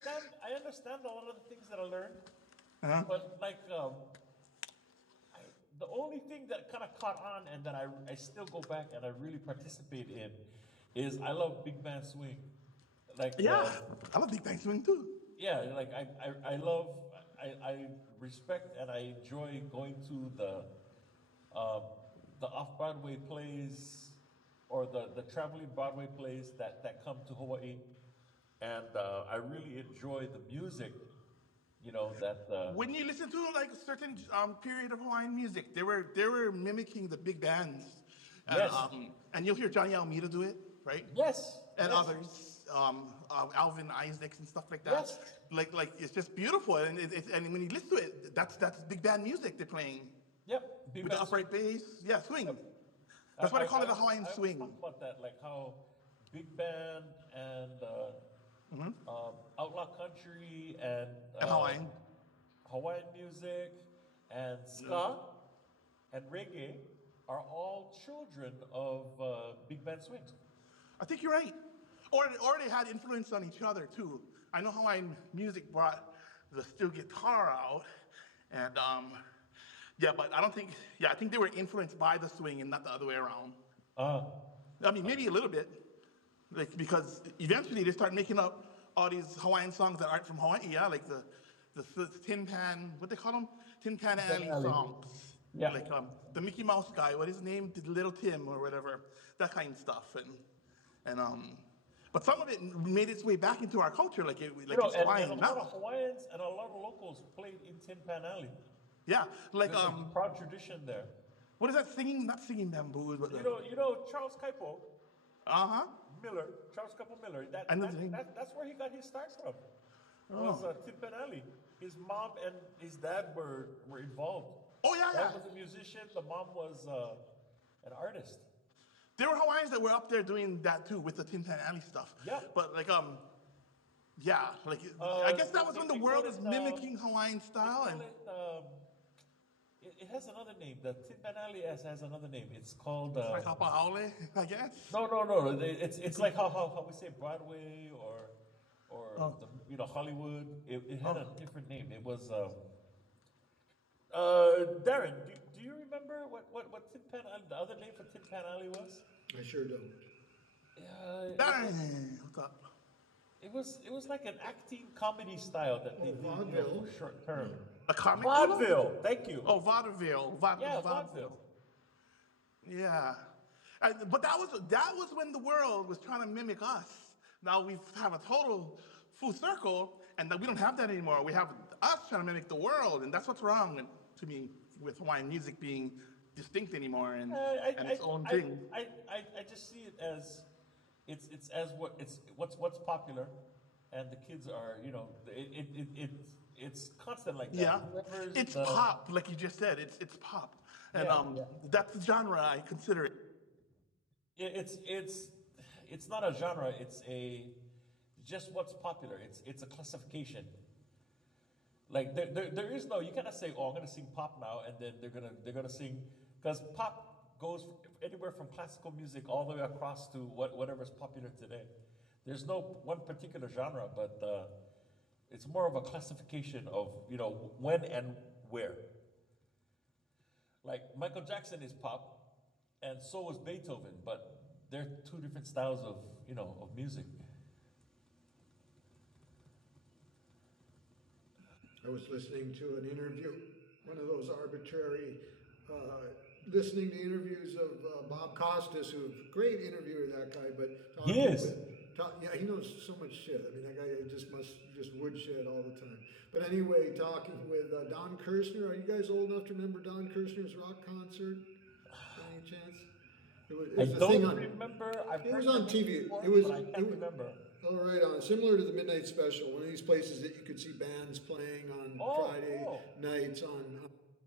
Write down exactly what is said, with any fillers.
understand, I understand a lot of the things that I learned, uh-huh. but like um, I, the only thing that kind of caught on and that I, I still go back and I really participate in is I love big band swing. Like yeah, uh, I love big band swing too. Yeah, like I I, I love I, I respect and I enjoy going to the uh, the off-Broadway plays or the the traveling Broadway plays that that come to Hawaii. And uh, I really enjoy the music, you know, that... Uh, when you listen to like a certain um, period of Hawaiian music, they were they were mimicking the big bands. And, yes. Um, and you'll hear Johnny Almeida do it, right? Yes. And yes. others, um, uh, Alvin Isaacs and stuff like that. Yes. Like, like it's just beautiful. And, it, it, and when you listen to it, that's that's big band music they're playing. Yep. Big With the upright swing. bass. Yeah, swing. Yep. That's I, why I, they call I, it a Hawaiian I, swing. I talk about that, like how big band and... Uh, Mm-hmm. um, outlaw country and, uh, and Hawaiian Hawaiian music and ska mm-hmm. and reggae are all children of uh, big band swings. I think you're right. Or, or they had influence on each other too. I know Hawaiian music brought the steel guitar out, and um, yeah, but I don't think. Yeah, I think they were influenced by the swing and not the other way around. Uh, I mean, maybe a little bit. Like, because eventually they start making up all these Hawaiian songs that aren't from Hawaii, yeah, like the the, the Tin Pan, what they call them? Tin Pan Alley songs. Yeah. Like um, the Mickey Mouse guy, what is his name? Little Tim or whatever, that kind of stuff. And and um, but some of it made its way back into our culture, like it, like you know, it's and, Hawaiian and a now. lot of Hawaiians and a lot of locals played in Tin Pan Alley. Yeah, like There's um, a proud tradition there. What is that singing? Not singing bamboo. But you know, you know Charles Kaipo. Uh-huh. Miller, Charles Kaipo Miller. That, that, that, that's where he got his start from. Oh. Was uh, Tin Pan Alley. His mom and his dad were, were involved. Oh, yeah, Dad yeah. was a musician. The mom was uh, an artist. There were Hawaiians that were up there doing that, too, with the Tin Pan Alley stuff. Yeah. But, like, um, yeah, like, uh, I guess that was when the world is mimicking uh, Hawaiian style. and it, um, It, it has another name. The Tin Pan Alley has, has another name. It's called... Uh, it's like Hapa'aole, I guess? No, no, no. It's it's like how how, how we say Broadway or or oh. the, you know Hollywood. It, it had oh. a different name. It was... Um, uh, Darren, do, do you remember what, what, what Tin Pan Alley, the other name for Tin Pan Alley was? I sure don't. Uh, Darren, what's up? It was it was like an acting comedy style that they oh, did you know, for short term. A comic vaudeville. Thank you. Oh, vaudeville. Vaud yeah, vaudeville. Yeah, and, but that was that was when the world was trying to mimic us. Now we have a total full circle, and we don't have that anymore. We have us trying to mimic the world, and that's what's wrong to me with Hawaiian music being distinct anymore and, uh, I, and its I, own I, thing. I, I I just see it as. It's it's as what it's what's what's popular, and the kids are you know it it, it, it it's constant like that. Yeah, Whoever's it's the, pop like you just said. It's it's pop, and yeah, um yeah. that's the genre I consider it. It's it's it's not a genre. It's a just what's popular. It's it's a classification. Like there there, there is no you cannot say oh I'm gonna sing pop now and then they're gonna they're gonna sing because pop. Goes anywhere from classical music all the way across to what, whatever's popular today. There's no one particular genre, but uh, it's more of a classification of, you know, when and where. Like Michael Jackson is pop, and so was Beethoven, but they're two different styles of, you know, of music. I was listening to an interview, one of those arbitrary uh, listening to interviews of uh, Bob Costas, who's a great interviewer, that guy, but he is. With, talk, yeah, he knows so much shit. I mean, that guy just must just woodshed all the time. But anyway, talking with uh, Don Kirshner. Are you guys old enough to remember Don Kirshner's rock concert? Any chance? It was, it was I don't thing on, remember. I've it was on T V. Before, it was. I can't it was, remember. Oh, right on. Similar to the Midnight Special, one of these places that you could see bands playing on oh, Friday oh. nights on.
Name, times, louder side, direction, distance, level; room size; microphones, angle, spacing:
voice 1, 0.0-2.2 3.1-4.0 5.3-10.4 10.9-12.4 13.1-13.7 15.4-20.7 21.5-21.9 22.1-24.1 24.7-27.8 28.6-30.9 31.8-32.8 38.5-38.8 41.1-42.0 44.8-45.2 50.5-51.4 52.4-52.5 53.4-54.4 54.8-55.7 56.3-58.2 59.1-61.7 62.7-63.7 64.3-65.2 66.1-66.8 67.3-70.3 84.0-84.3 94.1-94.8 95.5-95.8 96.0-96.4 104.7-108.5 109.7-111.1 113.3-114.8 116.1-119.6 120.4-120.7 121.0-121.4 121.8-124.4 125.1-127.2 127.8-128.3 132.2-132.4 135.0-135.8 136.1-136.8 137.8-138.8 139.8-143.5 144.3-144.4 144.9-148.3 148.9-152.7 154.1-156.8 157.1-159.0 160.8-161.7 163.4-166.6 167.0-167.5 168.2-169.5 170.6-171.3 187.3-188.4 188.7-190.4 191.1-193.3 193.9-196.1 196.6-198.8 200.9-201.5 204.4-205.3 205.6-207.5 208.2-210.5 211.9-216.0 216.4-216.9 217.4-221.7 222.3-224.5 225.3-228.7 230.6-232.0 232.8-237.1 245.8-245.9 248.1-248.2 251.0-251.5 261.9-262.4 263.8-265.5 266.1-266.6 266.9-267.3 272.0-272.8, right 1 dB, 5° left, 1.6 m, -40 dB
voice 2, 13.4-13.8 14.1-15.1 32.7-37.8 38.2-39.0 39.3-40.5 40.8-41.1 41.8-45.0 45.5-50.1 51.0-52.6 53.4-54.7 58.7-58.9 61.4-61.9 64.8-65.0 71.0-71.5 72.1-74.2 74.5-79.3 79.6-83.5 84.8-85.7 86.5-88.5 89.0-91.2 91.8-93.5 93.8-94.9 95.2-95.3 95.7-96.0 96.3-100.4 101.0-101.6 102.1-105.7 109.1-110.1 111.6-113.4 115.5-115.9 117.7-118.2 120.3-120.6 124.8-125.3 129.2-132.3 132.6-133.2 134.2-138.0 143.3-144.9 146.2-146.3 149.2-149.3 151.0-151.2 161.4-162.5 167.9-168.6 169.5-171.0 172.6-173.3 173.7-177.0 177.4-179.9 180.2-183.9 184.2-184.5 184.8-185.9 186.4-187.4 187.8-188.6 197.5-197.8 198.3-203.1, left 5 dB, 90° left, 0.8 m, -34 dB
voice 3, 159.3-160.0 166.0-166.9 167.3-167.6 241.8-243.5 243.8-245.2 245.7-246.2 246.5-251.1 251.4-251.5 251.9-261.4 262.0-262.9 263.5-264.4 265.2-267.0 267.6-272.7 273.0-273.9, right 2 dB, 75° right, 1.4 m, -36 dB
19.5 x 16.0 x 9.9 m
head